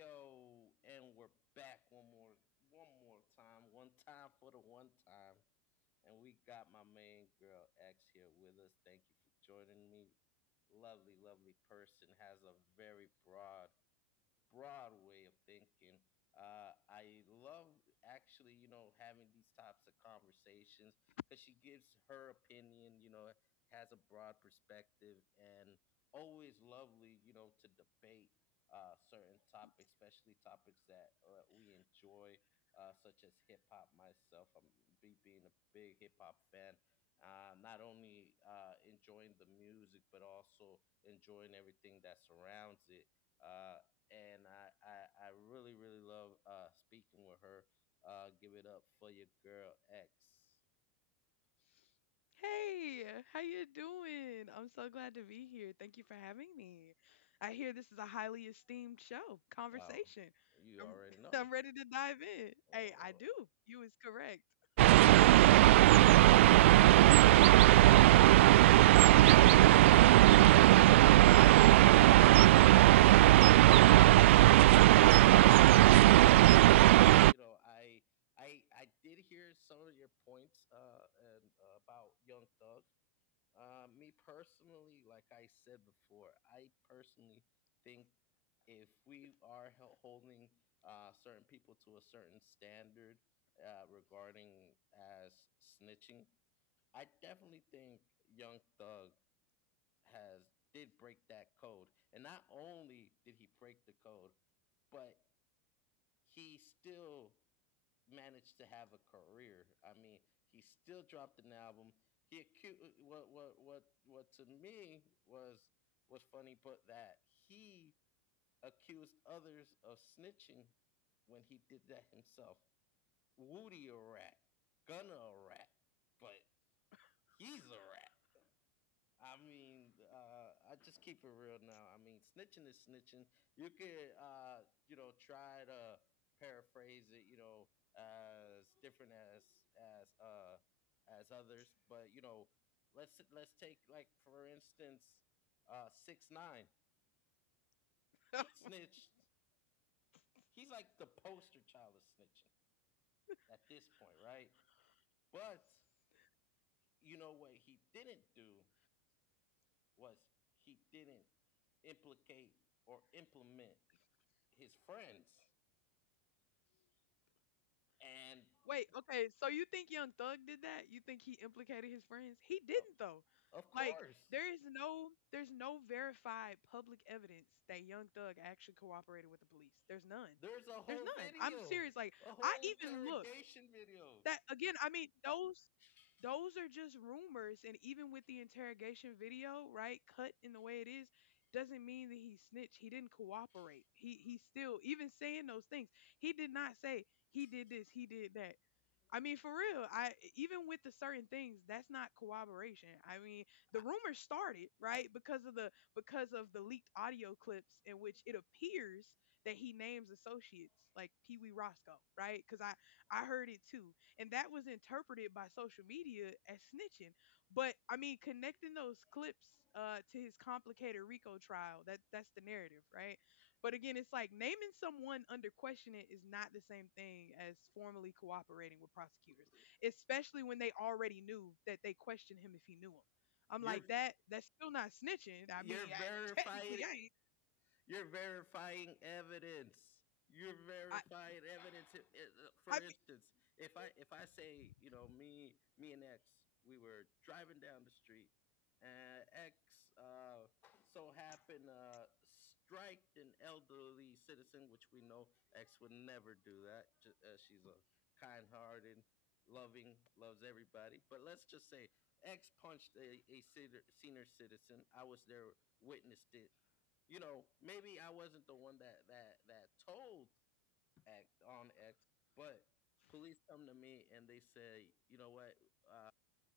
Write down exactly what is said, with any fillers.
Yo, and we're back one more one more time. One time for the one time. And we got my main girl X here with us. Thank you for joining me. Lovely, lovely person. Has a very broad, broad way of thinking. Uh, I love actually, you know, having these types of conversations because she gives her opinion, you know, has a broad perspective, and always lovely, you know, to debate uh, certain topics, especially topics that uh, we enjoy, uh, such as hip hop. Myself, I'm be, being a big hip hop fan. Uh, not only uh, enjoying the music, but also enjoying everything that surrounds it. Uh, and I, I, I really, really love uh, speaking with her. Uh, give it up for your girl X. Hey, how you doing? I'm so glad to be here. Thank you for having me. I hear this is a highly esteemed show, Oh, conversation. you I'm already know. I'm ready to dive in. Hey, I Uh, do. You is correct. you know, I I I did hear some of your points uh, and uh, about Young Thug. Uh, me personally, like I said before, I personally think if we are hel- holding uh, certain people to a certain standard uh, regarding as snitching, I definitely think Young Thug has did break that code, and not only did he break the code, but he still managed to have a career. I mean, he still dropped an album. He accused what what what what to me was was funny, but that he accused others of snitching when he did that himself. Woody a rat, Gunna a rat, but he's a rat. I mean, uh, I just keep it real now. I mean, snitching is snitching. You could, uh, you know, try to paraphrase it, you know, as different as as uh, as others, but you know, let's let's take like for instance, uh, six nine. He snitched. He's like the poster child of snitching at this point, right? But you know what he didn't do was he didn't implicate or implement his friends. And Wait, okay, so you think Young Thug did that? You think he implicated his friends? He uh, didn't though. of Like course, there is no there's no verified public evidence that Young Thug actually cooperated with the police. There's none. there's a There's whole none. I'm video, serious. Like a I whole even looked interrogation video. that again, I mean those those are just rumors, and even with the interrogation video, right, cut in the way it is, doesn't mean that he snitched. He didn't cooperate. He he still even saying those things. He did not say he did this, he did that. I mean, for real, I even with the certain things, that's not corroboration. I mean, the I, rumor started right because of the because of the leaked audio clips in which it appears that he names associates like Pee Wee Roscoe, right? Because I I heard it too, and that was interpreted by social media as snitching. But I mean, connecting those clips uh, to his complicated RICO trial, that that's the narrative, right? But again, it's like naming someone under question it is not the same thing as formally cooperating with prosecutors, especially when they already knew that they questioned him if he knew him. I'm you're like that. That's still not snitching. I you're mean, I, technically, verifying I ain't. you're verifying evidence. You're I, verifying evidence. If- if- uh, For I mean, instance, if I if I say, you know, me me and X, we were driving down the street, and X uh, so happened uh, strike an elderly citizen, which we know X would never do that. Ju- uh, she's a kind-hearted, loving, loves everybody. But let's just say X punched a, a senior senior citizen. I was there, witnessed it. You know, maybe I wasn't the one that that that told X on X, but police come to me and they say, you know what?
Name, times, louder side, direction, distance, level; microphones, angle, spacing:
voice 1, 0.0-5.4 6.0-9.0 9.4-10.1 10.7-13.7 14.5-16.0 16.3-20.9 21.3-23.4 23.7-25.8 26.1-27.8 28.0-28.3 28.7-32.4 32.7-36.8 37.2-43.1 43.4-47.7 48.0-50.6 56.1-56.2 59.7-60.0 60.5-61.5 62.7-63.3 65.5-78.0 78.4-82.8 83.5-87.4 87.8-88.1 88.7-93.2 93.6-96.3 96.9-99.2 100.0-104.3 104.9-105.2 106.3-107.4 108.1-110.3 110.5-112.0 112.3-115.7 116.1-117.9 118.6-120.7 121.3-122.6 123.4-124.4 124.9-125.7 126.2-126.5 127.3-128.5 129.2-136.1 136.4-137.7 137.9-140.6 141.1-142.5 142.9-145.2 145.7-146.7 148.4-149.1 150.5-152.5 153.5-154.6 155.3-155.8 157.0-158.7 160.0-160.3 160.6-161.3 161.8-162.6 162.9-163.8 164.5-165.5 168.0-168.7 172.7-172.8 173.5-174.1 180.4-181.8 182.2-184.3 185.8-186.3 193.5-193.8 197.4-197.5 203.7-203.8 223.4-223.5 229.5-229.6 233.6-233.9 235.6-236.9 237.6-240.0 240.3-248.3 248.8-257.8 258.2-259.0 259.5-261.9 262.2-265.5 265.8-266.5 267.1-270.3 271.0-272.0 272.4-272.6 273.1-276.1, left 12 dB, 30° left, 4.0 m, -59 dB
voice 2, 52.4-60.3 60.8-61.0 61.3-64.4 65.0-65.1 126.9-127.1 148.3-148.5 153.3-153.4 156.2-156.3 168.7-173.2 173.7-173.9 174.3-180.4 180.9-182.1 182.4-183.2 184.2-185.7 186.2-197.0 197.3-198.6 199.1-209.1 209.4-210.7 210.9-229.1 229.5-233.0 233.5-236.1 236.4-237.1 240.9-241.0 242.7-242.8 243.8-243.9, left 13 dB, 85° left, 1.5 m, -46 dB
sound 1, 64.8-77.3, right 15 dB, 80° right, 0.3 m, -21 dB
supercardioid pair, 150°, 7 cm